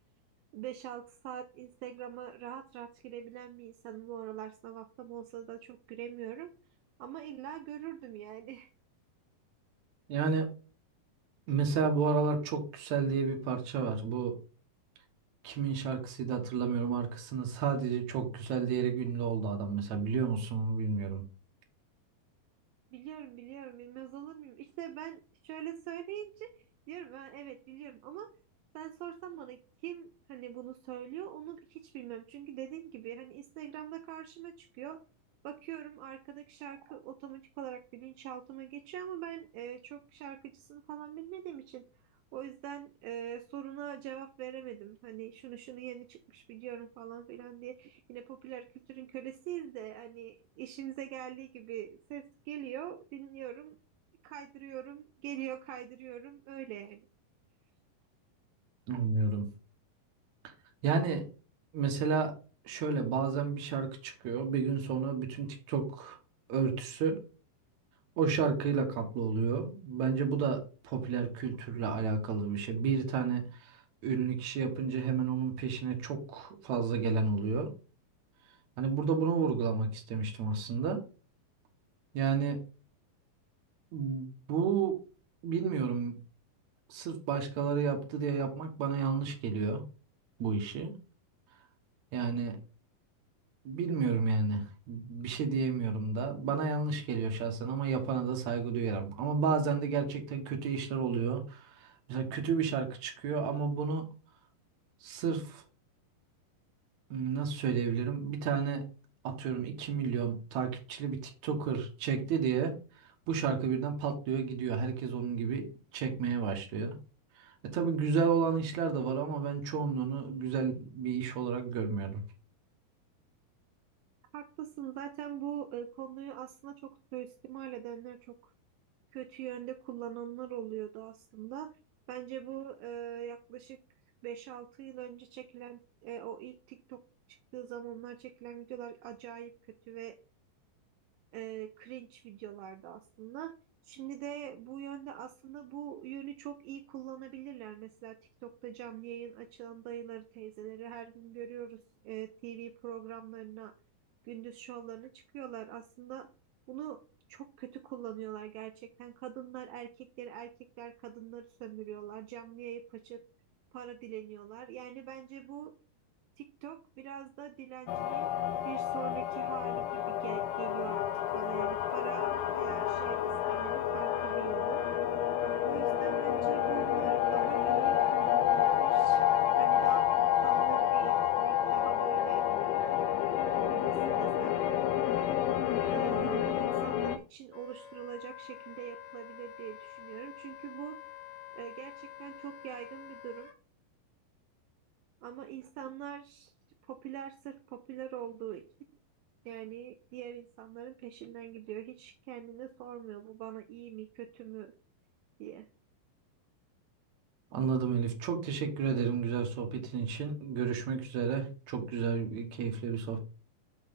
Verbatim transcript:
beş altı saat Instagram'a rahat rahat girebilen bir insanım. Bu aralar sınav haftam olsa da çok giremiyorum. Ama illa görürdüm yani. Yani mesela bu aralar Çok Güzel diye bir parça var. Bu kimin şarkısıydı hatırlamıyorum. Arkasını sadece Çok Güzel diyerek ünlü oldu adam. Mesela biliyor musun bilmiyorum. Biliyorum biliyorum, bilmez olur muyum? İşte ben şöyle söyleyince diyorum ben evet biliyorum ama sen sorsan bana kim hani bunu söylüyor onu hiç bilmem. Çünkü dediğim gibi hani Instagram'da karşıma çıkıyor. Bakıyorum arkadaki şarkı otomatik olarak bilinçaltıma geçiyor ama ben e, çok şarkıcısını falan bilmediğim için o yüzden e, soruna cevap veremedim. Hani şunu şunu yeni çıkmış biliyorum falan filan diye. Yine popüler kültürün kölesiyiz de hani işimize geldiği gibi ses geliyor, dinliyorum, kaydırıyorum, geliyor, kaydırıyorum. Öyle yani. Bilmiyorum. Yani mesela şöyle bazen bir şarkı çıkıyor. Bir gün sonra bütün TikTok örtüsü o şarkıyla kaplı oluyor. Bence bu da popüler kültürle alakalı bir şey. Bir tane ünlü kişi yapınca hemen onun peşine çok fazla gelen oluyor. Hani burada bunu vurgulamak istemiştim aslında. Yani bu bilmiyorum sırf başkaları yaptı diye yapmak bana yanlış geliyor bu işi. Yani bilmiyorum yani. Bir şey diyemiyorum da. Bana yanlış geliyor şahsen ama yapana da saygı duyarım. Ama bazen de gerçekten kötü işler oluyor. Mesela kötü bir şarkı çıkıyor ama bunu sırf nasıl söyleyebilirim? Bir tane atıyorum iki milyon takipçili bir TikToker çekti diye bu şarkı birden patlıyor gidiyor. Herkes onun gibi çekmeye başlıyor. E tabii güzel olan işler de var ama ben çoğunluğunu güzel bir iş olarak görmüyorum. Haklısın. Zaten bu e, konuyu aslında çok suistimal edenler, çok kötü yönde kullananlar oluyordu aslında. Bence bu e, yaklaşık beş altı yıl önce çekilen e, o ilk TikTok çıktığı zamanlar çekilen videolar acayip kötü ve e, cringe videolardı aslında. Şimdi de bu yönde aslında bu yönü çok iyi kullanabilirler. Mesela TikTok'ta canlı yayın açılan dayıları, teyzeleri her gün görüyoruz. E, T V programlarına, gündüz şovlarına çıkıyorlar. Aslında bunu çok kötü kullanıyorlar gerçekten. Kadınlar erkekleri, erkekler kadınları sömürüyorlar. Canlı yayın açıp para dileniyorlar. Yani bence bu TikTok biraz da dilenciliğin bir sonraki hali gibi gel- geliyor artık bana. Yani para veya şey istemenin farklı bir yolu. O yüzden bence bunlar daha iyi kullanılabilir. Hani daha insanları eğitmek, daha böyle nasıl desem e, insanlar için oluşturulacak şekilde yapılabilir diye düşünüyorum. Çünkü bu e, gerçekten çok yaygın bir durum. Ama insanlar popüler sırf popüler olduğu için yani diğer insanların peşinden gidiyor. Hiç kendine sormuyor bu bana iyi mi kötü mü diye. Anladım Elif. Çok teşekkür ederim güzel sohbetin için. Görüşmek üzere. Çok güzel bir, keyifli bir sohbet.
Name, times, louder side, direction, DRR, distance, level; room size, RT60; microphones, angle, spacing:
voice 1, 0.5-6.5 7.0-8.7 22.9-26.5 26.9-28.3 28.7-35.0 35.4-41.8 42.3-53.8 54.2-57.1 124.3-128.2 129.1-131.7 132.1-133.8 134.2-137.0 137.3-140.2 141.3-143.6 143.8-153.7 154.2-156.3 156.7-157.0 157.3-163.2 163.7-165.7 166.4-168.3 168.7-171.1 171.3-174.9 175.6-179.2 179.6-182.4 183.5-184.6 185.9-191.0 191.5-193.5 195.2-196.5 196.8-198.6 199.5-204.7 205.4-205.7, right 11 dB, 80° right, 8 dB, 2.3 m, -43 dB
voice 2, 10.1-10.5 11.5-14.3 15.4-21.2 58.9-59.5 60.8-61.3 61.7-62.3 62.6-66.2 66.5-67.2 68.2-77.7 78.8-81.0 82.1-82.6 83.9-84.9 85.4-86.2 86.9-89.8 90.4-90.9 92.1-92.6 93.7-104.1 105.0-105.6 107.1-108.8 109.2-112.7 113.3-115.7 115.9-117.0 117.4-122.2 207.5-213.2, right 5 dB, 60° right, 3 dB, 2.4 m, -31 dB
sound 1, 167.9-187.2, left 11 dB, 90° left, 2.5 m, -29 dB
Wind instrument woodwind instrument, 187.5-193.6, left 11 dB, 65° left, 2.1 m, -48 dB
5.9 x 5.7 x 4.0 m, 0.34 s
omnidirectional pair, 4.2 m